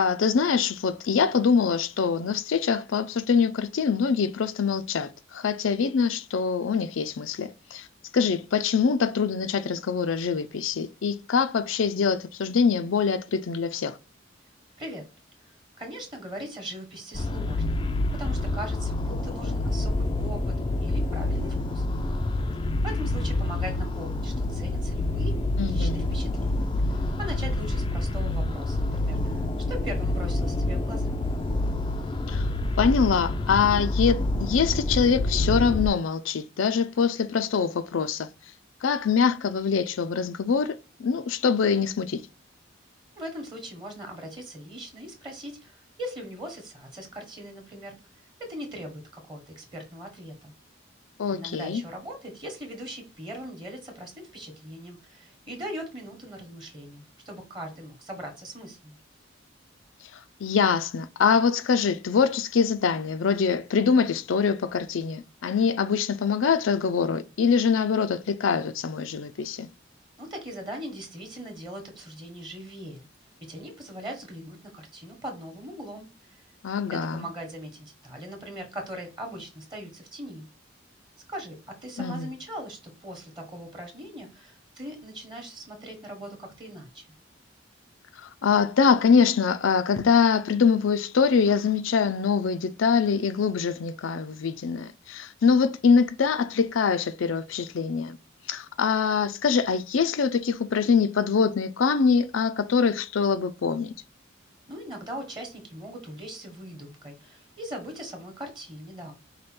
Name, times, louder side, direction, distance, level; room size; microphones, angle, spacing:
voice 1, 0.0-7.8 8.1-14.0 25.6-26.0 32.3-32.4 32.8-38.3 38.8-42.2 51.2-51.8 60.4-69.7 76.6-77.3 82.0-82.3 88.4-98.2 98.5-103.9, left 6 dB, 85° left, 0.5 m, -24 dB
voice 2, 15.8-21.8 22.8-25.3 25.6-31.2 43.2-50.5 51.3-59.0 70.2-73.0 73.5-76.4 76.9-80.5 81.3-87.1 104.7-109.1, equal, 25° right, 1.1 m, -40 dB
sound 1, 17.1-35.9, left 2 dB, 25° left, 0.3 m, -27 dB
4.9 x 2.2 x 4.3 m
head